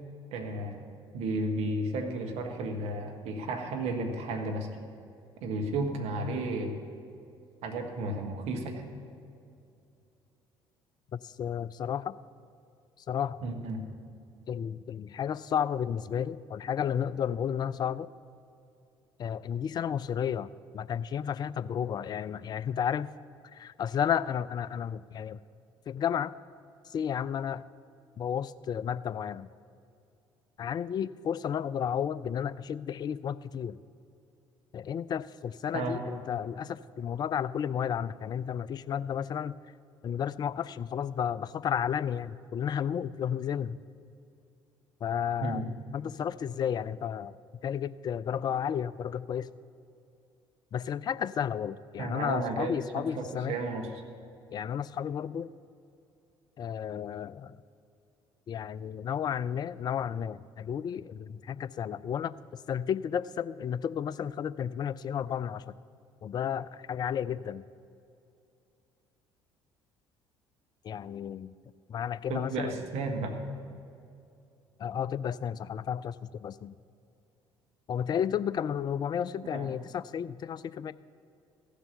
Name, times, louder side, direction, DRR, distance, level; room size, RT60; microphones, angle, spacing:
voice 1, 0.3-0.8 1.1-4.7 5.4-6.8 7.6-8.9 13.4-13.9 35.7-36.0 45.4-45.7 52.0-53.9 72.3-73.4 79.4-79.7, right 2 dB, 55° right, 3 dB, 1.3 m, -33 dB
voice 2, 11.1-12.1 13.1-13.4 14.5-18.1 19.2-20.5 20.7-23.1 23.5-25.4 25.9-26.3 26.9-27.6 28.2-29.5 30.6-33.8 34.7-39.6 40.0-43.8 45.0-45.6 45.9-47.3 47.6-49.5 50.7-53.6 54.5-55.5 56.6-57.6 58.5-62.3 62.7-65.6 66.2-67.6 70.8-71.5 71.9-72.7 74.8-76.7 77.9-80.9, left 8 dB, 30° left, 18 dB, 0.3 m, -32 dB
15.0 x 6.9 x 5.7 m, 2.5 s
figure-of-eight pair, 50°, 13 cm